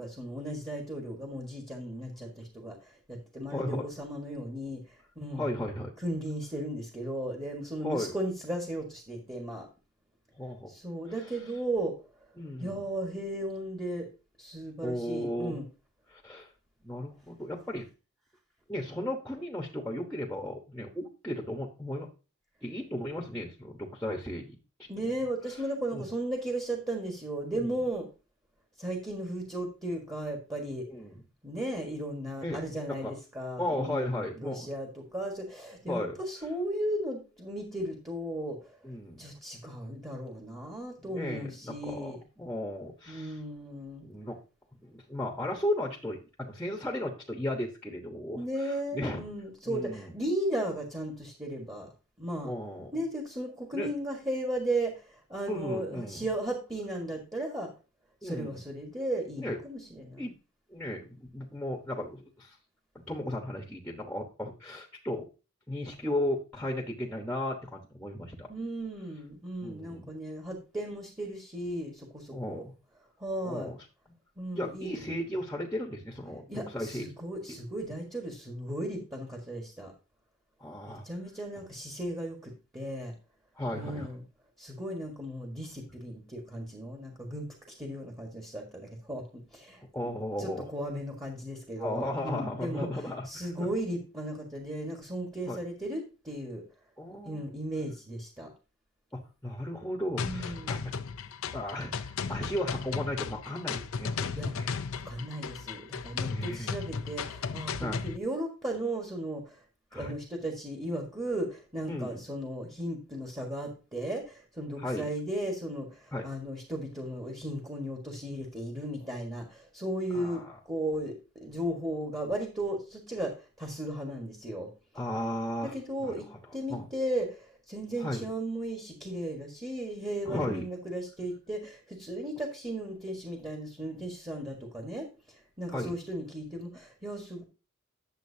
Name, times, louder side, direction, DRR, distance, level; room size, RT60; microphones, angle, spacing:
voice 1, 0.0-5.5 6.0-9.7 10.7-12.0 12.6-14.1 14.4-15.6 24.9-28.1 28.8-30.9 31.4-38.8 39.2-42.2 43.1-44.1 48.3-51.9 52.2-52.5 52.9-57.7 58.2-60.2 68.4-72.6 73.2-73.7 74.4-75.2 76.5-79.9 80.9-83.1 83.7-84.2 84.6-92.9 93.3-96.6 97.2-98.5 100.2-100.8 104.3-104.5 104.9-109.6 109.9-124.7 125.6-126.3 126.5-135.1 135.6-137.4, right 1 dB, 15° right, 1 dB, 1.6 m, -36 dB
voice 2, 3.5-3.9 5.3-6.0 7.8-8.1 10.4-10.7 12.4-12.8 14.8-15.6 16.1-16.5 16.8-17.9 18.7-22.1 22.6-24.5 25.9-26.1 27.5-27.7 30.9-31.1 32.4-33.1 33.6-34.7 35.9-36.2 38.8-39.2 41.1-43.4 44.0-44.4 44.8-49.2 49.6-50.1 52.4-52.9 53.7-53.9 55.5-56.2 58.2-58.6 59.4-59.6 60.2-60.3 60.7-62.6 63.1-65.3 65.7-68.5 69.6-70.1 72.3-72.7 73.4-73.8 74.5-76.5 76.7-77.1 80.6-81.0 83.6-84.1 89.9-90.6 91.8-93.7 95.5-95.6 97.0-97.4 99.1-100.8 101.5-104.8 106.3-106.7 107.8-108.1 109.9-110.1 111.9-112.2 114.8-115.1 116.1-116.3 120.1-120.5 124.9-125.7 126.0-126.1 126.7-126.9 128.0-128.3 130.2-130.6 135.7-135.9, left 1 dB, 5° left, 1 dB, 1.1 m, -35 dB
sound 1, 100.2-108.2, left 5 dB, 75° left, 0.6 m, -35 dB
10.5 x 7.4 x 2.8 m, 0.32 s
head